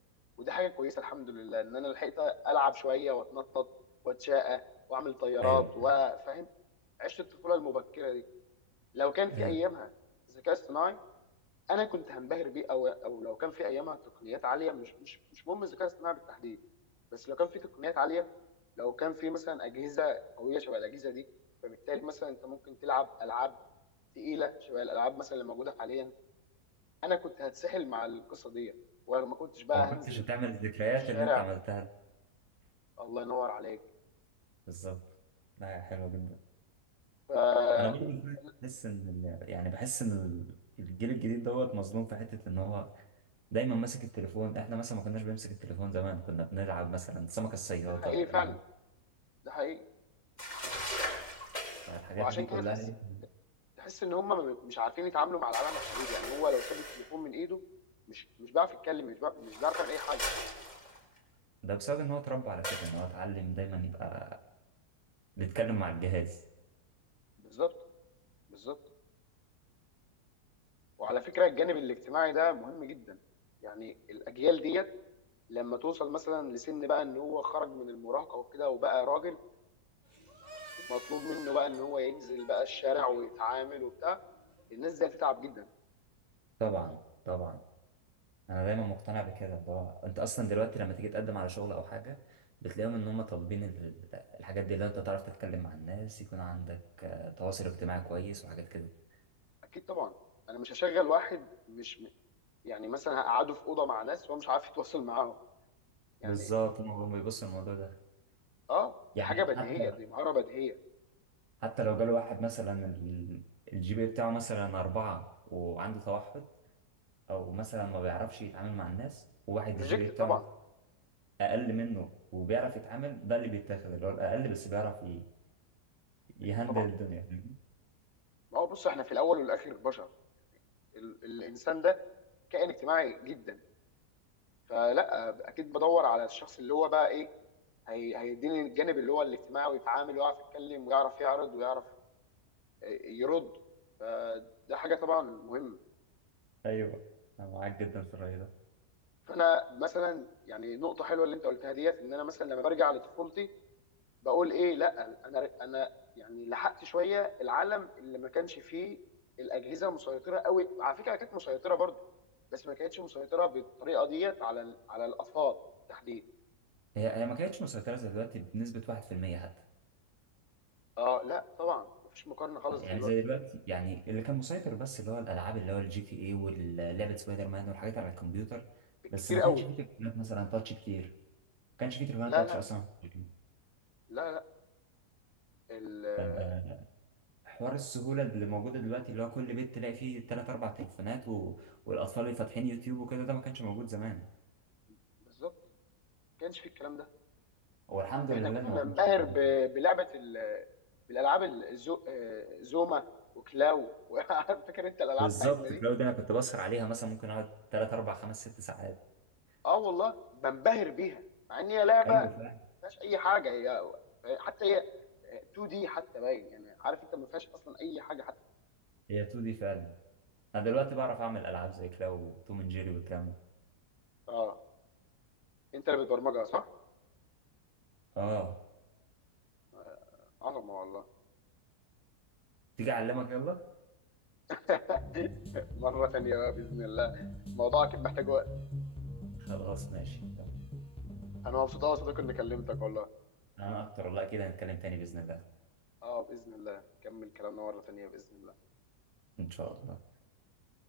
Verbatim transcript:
ودي حاجه كويسه الحمد لله ان انا لحقت العب شويه واتنطط واتشاقى واعمل طيارات ايوه وفاهم. عشت الطفوله المبكره دي. لو كان في ايوه ايامها ذكاء اصطناعي انا كنت هنبهر بيه، او او لو كان في ايامها تقنيات عاليه، مش مش مش مهم الذكاء الاصطناعي بالتحديد، بس لو كان في تقنيات عاليه، لو كان في مثلا اجهزه قويه شبه الاجهزه دي، فبالتالي مثلا انت ممكن تلعب العاب تقيله شبه الالعاب مثلا اللي موجوده حاليا، انا كنت هتسحل مع القصه دي وما كنتش بقى وما كنتش هنزل هتعمل الذكريات اللي انت الشارع. عملتها. الله ينور عليك. بالظبط. لا حلوة جدا. ف انا برضه بحس ان ال- يعني بحس ان ال- الجيل الجديد دوت مظلوم في حته ان هو دايما ماسك التليفون. احنا مثلا ما كناش بنمسك التليفون زمان، كنا بنلعب مثلا سمكه ده الصياطه حقيقي فعلا، ال- ده حقيقي. الحاجات دي وعشان كده كلها تحس ايه. تحس ان هم مش عارفين يتعاملوا مع العالم الخارجي، يعني هو لو ساب التليفون من ايده مش مش بيعرف يتكلم، مش بيعرف مش بيعرف يعمل اي حاجه. ده بسبب ان هو اتربى على كده، ان هو اتعلم دايما يبقى بيتكلم مع الجهاز. بالظبط، بالظبط. وعلى فكره الجانب الاجتماعي ده مهم جدا. يعني الاجيال ديت لما توصل مثلا لسن بقى ان هو خرج من المراهقه وكده وبقى راجل، مطلوب منه بقى ان هو ينزل بقى الشارع ويتعامل وبتاع، الناس دي هتتعب جدا. طبعا طبعا. انا دايما مقتنع بكده، اللي هو انت اصلا دلوقتي لما تيجي تقدم على شغل او حاجه بتلاقيهم ان هم طالبين ال- الحاجات دي، اللي انت تعرف تتكلم مع الناس، يكون عندك آه، تواصل اجتماعي كويس وحاجات كده. اكيد طبعا. انا مش هشغل واحد مش م- يعني مثلا هقعده في اوضه مع ناس وهو مش عارف يتواصل معاهم يعني. بالظبط، هم بيبصوا الموضوع ده. اه دي حاجه يعني بديهيه، حتى دي مهاره بديهيه. حتى لو جاله واحد مثلا ال- الجي بي بتاعه مثلا أربعة وعنده توحد، أو مثلا ما بيعرفش يتعامل مع الناس، وواحد الجي بي ريجكت بتاعه طبعا. مثلا أقل منه وبيعرف يتعامل، ده اللي بيتاخد، اللي هو الأقل بس بيعرف ي- اكيد يهندل طبعا. الدنيا، فاهمني؟ ما هو بص احنا في الاول والاخر بشر. ال الانسان ده كائن اجتماعي جدا. فلا اكيد بدور على الشخص اللي هو بقى ايه، هي هيديني الجانب اللي هو الاجتماعي ويتعامل ويعرف يتكلم ويعرف يعرض ويعرف يرد. فده حاجه طبعا مهمه. أيوه أنا معاك جدا في الرأي ده. فانا مثلا يعني نقطه حلوه اللي انت قلتها ديت، ان انا مثلا لما برجع لطفولتي بقول ايه، لا انا انا يعني لحقت شويه العالم اللي ما كانش فيه الاجهزه مسيطره قوي. على فكره كانت مسيطره برضه، بس ما كانتش مسيطره بالطريقه ديت على ال- على الاطفال بالتحديد. هي هي ما كانتش مسيطرة زي دلوقتي بنسبة واحد في المية حتى. اه لا طبعا مفيش مقارنه خالص يعني زي دلوقتي. دلوقتي، يعني اللي كان مسيطر بس اللي هو الالعاب، اللي هو الجي تي اي واللعبه سبايدر مان والحاجات على الكمبيوتر. بس بالكتير ما كانش قوي. فيه تليفونات مثلا تاتش كتير، ما كانش فيه تليفونات لا تاتش لا اصلا. لا لا ال- فانت حوار السهوله اللي موجوده دلوقتي، اللي هو كل بيت تلاقي فيه ثلاث اربع تليفونات و... والاطفال اللي فاتحين يوتيوب وكده، ده ما كانش موجود زمان. بالظبط ما كانش في الكلام ده. هو الحمد احنا لله انه كنا ما كانش ننبهر موجود. ب- بلعبه ال- بالالعاب الزو آه، زوما وكلاو فاكر انت الالعاب بتاعتنا بالظبط، دي. كلاود انا كنت بسهر عليها مثلا، ممكن اقعد ثلاث اربع خمس ست ساعات. اه والله بنبهر بيها مع ان هي لعبه ايوه ما فعلا. فيهاش اي حاجه. هي حتى هي اتنين دي حتى باين، يعني عارف انت ما فيهاش اصلا اي حاجه حتى. هي اتنين دي فعلا. انا دلوقتي بعرف اعمل العاب زي كلاو وتوم اند جيري والكلام ده. اه انت اللي بتبرمجها صح؟ اه. عظمه والله. تيجي اعلمك يلا. مره ثانيه بقى باذن الله. الموضوع اكيد محتاج وقت. خلاص ماشي. انا مبسوط قوي يا صديقي اني كلمتك والله. انا اكتر والله، كده هنتكلم تاني باذن الله. اه باذن الله نكمل كلامنا مره ثانيه باذن الله. ان شاء الله.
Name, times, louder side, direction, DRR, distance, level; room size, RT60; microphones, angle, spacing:
voice 1, 0.4-3.6 4.0-4.6 4.9-6.5 7.0-8.2 8.9-9.9 10.4-11.0 11.7-15.2 15.5-16.6 17.1-17.5 17.8-18.2 18.8-21.2 21.6-23.5 24.2-26.1 27.0-28.7 29.1-30.3 31.1-31.4 33.0-33.8 37.3-37.9 48.0-48.6 49.5-49.8 52.2-52.6 53.8-57.6 58.1-60.2 67.5-67.7 68.5-68.7 71.0-73.2 73.6-74.9 75.5-79.4 80.8-84.2 84.7-85.7 99.7-100.1 100.5-102.1 102.6-105.4 106.2-106.5 108.7-108.9 109.2-110.7 119.8-120.4 126.7-126.9 128.5-130.1 130.9-132.0 132.5-133.6 134.7-137.3 137.9-141.8 142.8-143.5 144.0-145.8 149.3-153.5 154.2-155.9 156.2-159.0 159.4-161.9 162.5-165.5 165.9-166.2 171.0-171.8 172.3-173.1 179.3-179.6 182.3-182.6 184.1-184.4 185.7-186.5 195.4-195.5 196.4-197.1 198.3-200.7 201.1-203.0 203.5-205.8 209.6-211.2 211.5-212.3 213.0-214.0 214.2-214.8 215.2-218.3 224.3-224.6 225.7-226.7 229.7-230.0 230.4-231.0 234.5-237.2 237.5-238.4 241.4-243.1 246.0-248.5, left 7 dB, 50° left, 14 dB, 1.5 m, -33 dB
voice 2, 29.7-31.9 34.7-35.0 35.6-36.4 37.8-42.9 43.5-48.5 51.9-53.3 61.6-64.4 65.4-66.4 86.6-87.0 87.3-87.6 88.5-98.9 106.2-107.9 109.2-109.9 111.6-116.5 117.3-120.4 121.4-125.2 126.4-127.6 146.6-147.0 147.4-148.5 166.9-169.5 172.7-178.7 179.1-181.1 181.8-182.8 183.1-183.3 186.2-186.8 187.4-194.3 197.9-198.9 205.2-209.0 212.0-212.5 219.1-219.9 220.5-223.4 228.2-228.6 232.8-233.6 239.4-240.5 243.6-245.4 249.4-250.0, right 5 dB, 50° right, 6 dB, 1.7 m, -36 dB
sound 1, 50.4-52.0 55.5-57.1 59.4-61.2 62.6-63.0, equal, 25° left, 5.8 m, -39 dB
sound 2, 80.0-85.5, right 1 dB, 25° right, 4.1 m, -53 dB
sound 3, 235.0-243.0, left 1 dB, 5° left, 1.2 m, -43 dB
27.5 x 21.0 x 9.7 m, 0.97 s
omnidirectional pair, 1.8 m